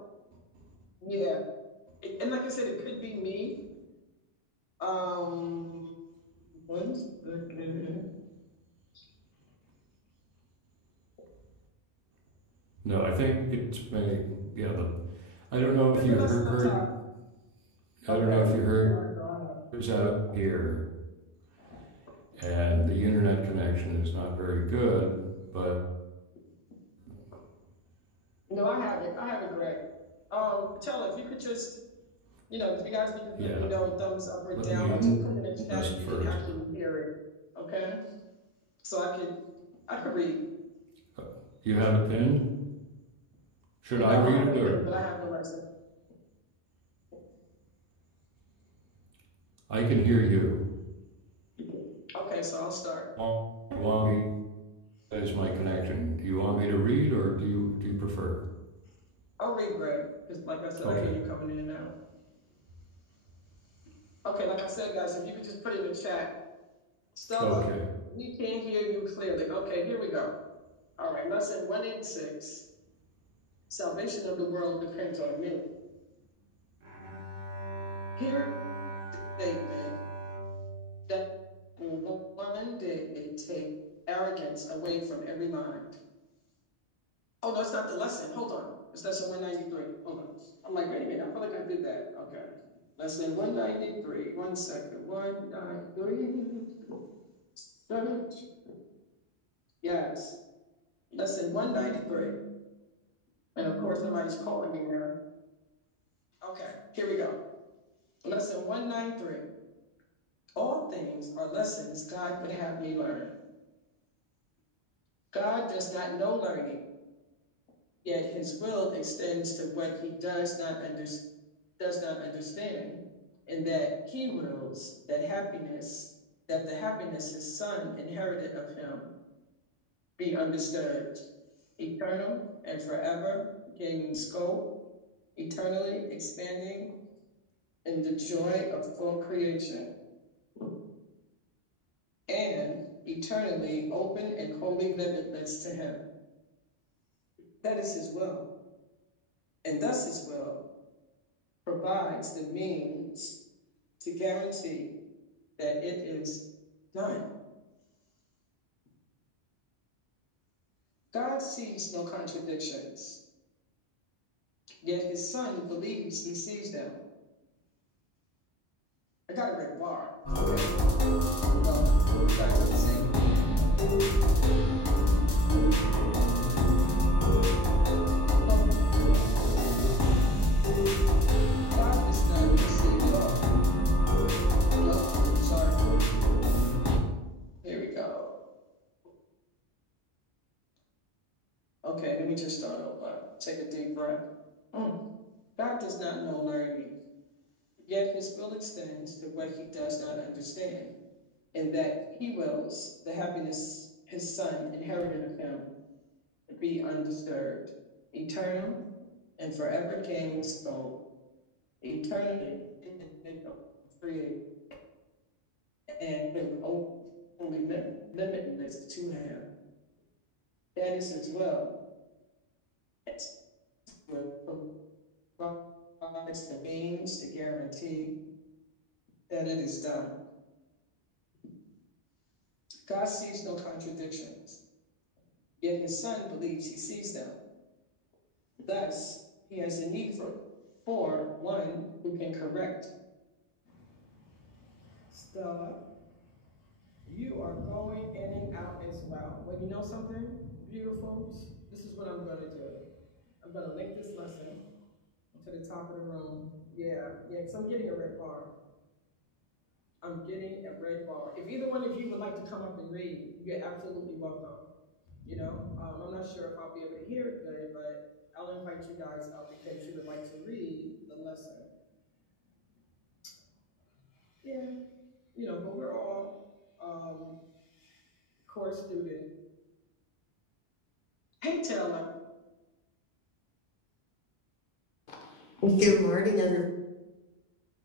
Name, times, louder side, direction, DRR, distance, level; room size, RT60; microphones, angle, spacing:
voice 1, 1.0-1.5 2.0-3.5 4.8-5.9 6.7-8.1 8.9-9.0 16.0-16.8 18.1-18.5 18.8-19.6 21.7-21.8 28.5-29.8 30.3-31.7 32.5-37.1 37.5-38.0 38.8-39.3 39.9-40.4 44.0-45.7 51.7-51.8 52.1-53.1 59.4-61.9 64.2-66.3 67.2-67.7 68.1-70.3 71.0-72.6 73.7-75.6 78.2-78.5 79.4-79.9 81.1-81.2 81.8-83.7 84.1-85.8 87.4-88.7 88.9-90.3 90.6-92.6 93.0-96.9 97.6-98.5 99.8-100.4 101.1-102.3 103.6-105.2 106.4-107.3 108.2-109.4 110.6-113.3 115.3-116.8 118.0-121.2 121.8-123.0 123.5-126.1 126.5-129.1 130.2-131.1 131.8-133.5 133.8-134.6 135.4-136.9 137.8-139.9 140.6-140.7 142.3-146.0 147.6-148.4 149.6-150.6 151.7-153.4 154.0-154.9 155.6-156.4 156.9-157.3 161.1-163.2 164.8-167.0 169.3-170.7 171.6-171.9 172.3-173.9 178.5-178.8 179.0-179.5 181.8-183.4 184.8-185.0 185.4-185.8 187.6-188.3 191.8-194.2 194.7-194.9 195.6-196.9 197.9-200.9 201.5-201.9 202.2-205.6 206.6-207.6 208.1-208.8 209.4-210.9 211.8-213.5 214.0-214.4 215.9-216.8 217.4-219.4 220.8-221.7 223.2-223.3 224.1-224.6 225.4-225.5 226.0-228.1 229.3-230.1 232.9-234.6 235.6-237.4 238.7-239.2 239.5-240.3 240.9-242.9 244.9-245.7 247.1-252.8 253.4-254.6 255.5-258.4 260.0-264.6 265.2-268.0 268.3-271.6 274.4-274.8 275.4-276.3 276.8-277.3 278.5-279.3 281.4-282.1, left 1 dB, 85° left, -1 dB, 1.1 m, -34 dB
voice 2, 12.8-14.9 15.5-16.8 18.0-18.9 19.7-20.8 22.4-25.2 25.5-25.8 33.4-33.7 34.5-35.2 35.6-36.3 41.6-42.4 43.8-44.8 49.7-50.6 53.2-53.3 53.7-54.3 55.1-58.4 60.8-60.9 67.4-67.8, right 2 dB, 60° right, 1 dB, 0.7 m, -27 dB
Bowed string instrument, 76.8-82.1, right 2 dB, 80° right, 1.0 m, -40 dB
sound 1, 170.3-187.0, equal, 40° left, 0.3 m, -25 dB
voice 3, 285.6-286.6, left 2 dB, 60° left, 1 dB, 0.7 m, -24 dB
3.2 x 2.2 x 3.6 m, 1.1 s
omnidirectional pair, 1.1 m